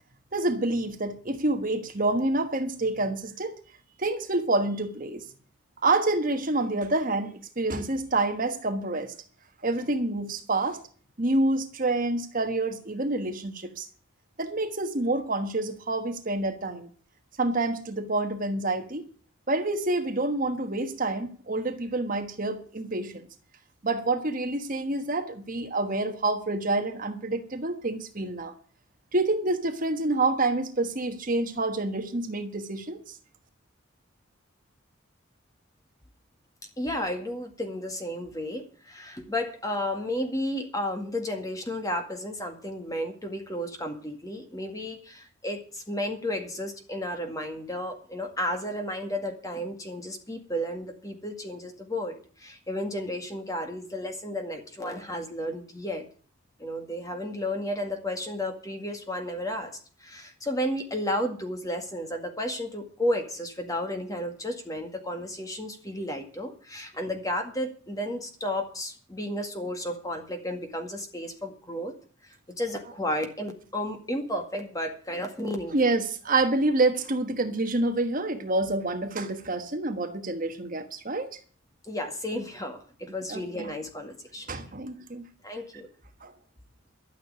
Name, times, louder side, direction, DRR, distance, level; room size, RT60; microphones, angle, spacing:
voice 1, 0.3-3.6 4.0-5.2 5.8-9.1 9.6-10.8 11.2-13.9 14.4-16.9 17.4-19.0 19.5-23.2 23.8-28.5 29.1-33.2 75.7-81.4 83.3-83.7 84.5-85.3 86.2-86.3, right 2 dB, 40° right, 6 dB, 1.3 m, -27 dB
voice 2, 36.8-56.1 56.6-72.0 72.2-75.8 81.8-84.5 85.4-85.9, left 1 dB, 15° left, 4 dB, 2.0 m, -33 dB
12.5 x 6.7 x 9.8 m, 0.43 s
head